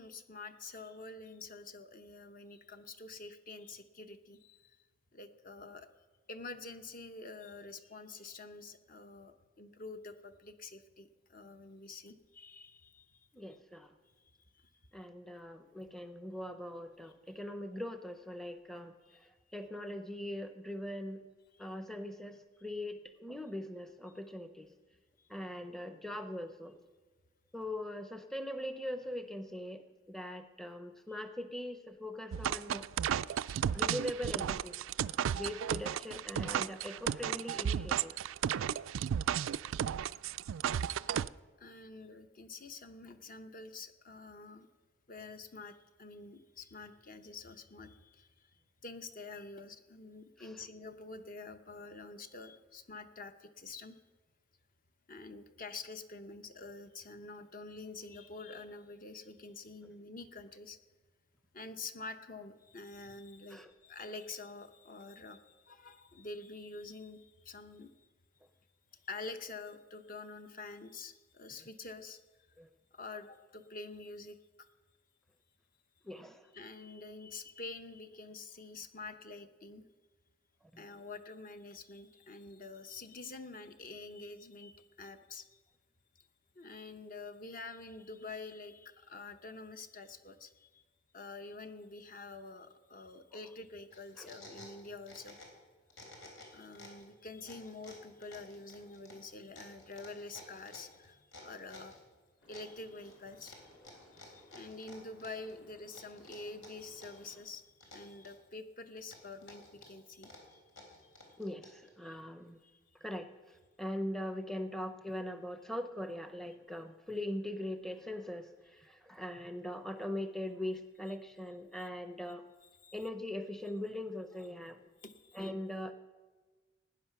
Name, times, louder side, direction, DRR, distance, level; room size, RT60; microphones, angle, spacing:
voice 1, 0.0-4.8 5.1-5.9 6.3-13.2 19.0-19.2 31.1-31.2 33.3-33.7 41.0-41.1 41.6-44.7 45.1-54.0 55.1-60.8 61.5-68.1 69.0-72.2 72.9-74.4 76.5-79.8 80.8-85.6 86.6-90.8 91.1-95.4 96.4-101.9 102.5-103.6 104.1-110.6 111.0-111.1 112.0-112.2 112.6-112.8 122.6-122.9 125.0-125.5, left 3 dB, 45° left, 8 dB, 0.9 m, -47 dB
voice 2, 13.3-13.9 14.9-21.3 21.6-24.7 25.3-26.8 27.5-32.9 33.7-34.8 35.3-38.2 50.4-50.6 63.5-63.7 72.6-72.7 76.0-76.5 80.7-80.8 94.2-94.3 111.4-112.6 112.9-122.4 122.9-124.8 125.3-125.9, left 1 dB, ahead, 8 dB, 0.6 m, -41 dB
sound 1, 32.3-41.3, right 9 dB, 85° right, 0.3 m, -33 dB
sound 2, 93.9-95.6 95.9-97.1 97.5-102.0 102.5-103.1 103.4-105.5 105.9-107.3 107.5-108.5 109.0-111.9, left 2 dB, 85° left, 3.9 m, -53 dB
Liquid, 102.4-107.4, left 1 dB, 65° left, 3.2 m, -63 dB
17.5 x 9.9 x 5.9 m, 1.3 s
head